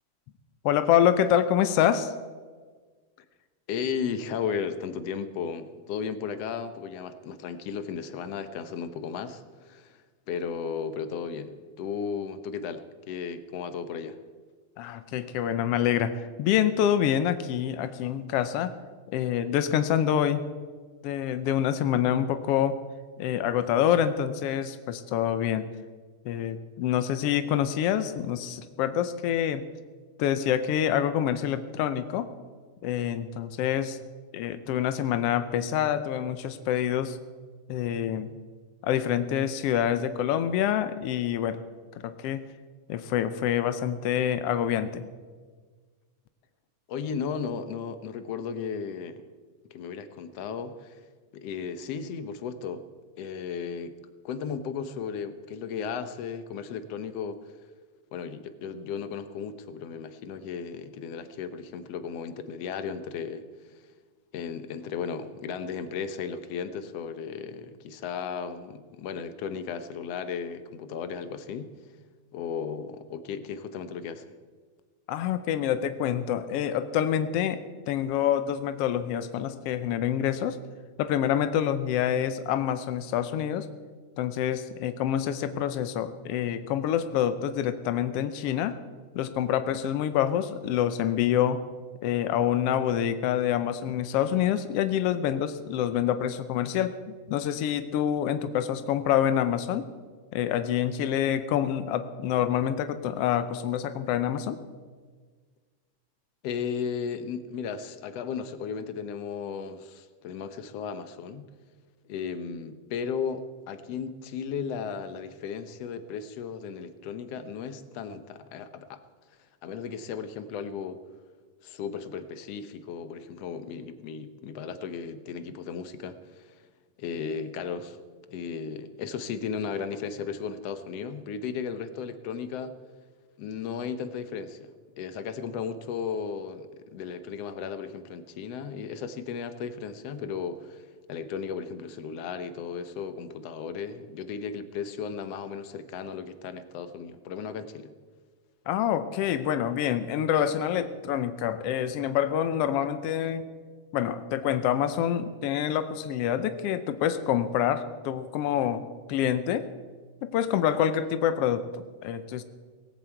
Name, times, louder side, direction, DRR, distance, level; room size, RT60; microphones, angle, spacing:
voice 1, 0.6-2.1 14.8-18.7 19.1-20.4 21.0-22.8 23.2-25.7 26.2-29.6 30.2-32.3 32.8-34.0 34.3-37.2 37.7-38.3 38.8-41.6 42.0-42.4 42.9-45.0 75.1-80.6 81.0-83.7 84.2-88.8 89.1-91.6 92.0-99.9 100.3-104.6 148.7-153.5 153.9-159.7 160.2-162.4, left 10 dB, 85° left, 11 dB, 1.3 m, -26 dB
voice 2, 3.7-10.0 10.3-14.2 46.9-49.2 49.7-51.0 51.3-52.8 53.2-53.9 54.2-57.4 58.1-63.8 64.3-71.7 72.3-74.3 106.4-111.5 112.0-119.0 119.6-121.0 121.6-126.6 127.0-128.0 128.3-132.7 133.4-147.9, left 6 dB, 70° left, 11 dB, 1.6 m, -35 dB
18.0 x 16.0 x 4.6 m, 1.5 s
omnidirectional pair, 3.6 m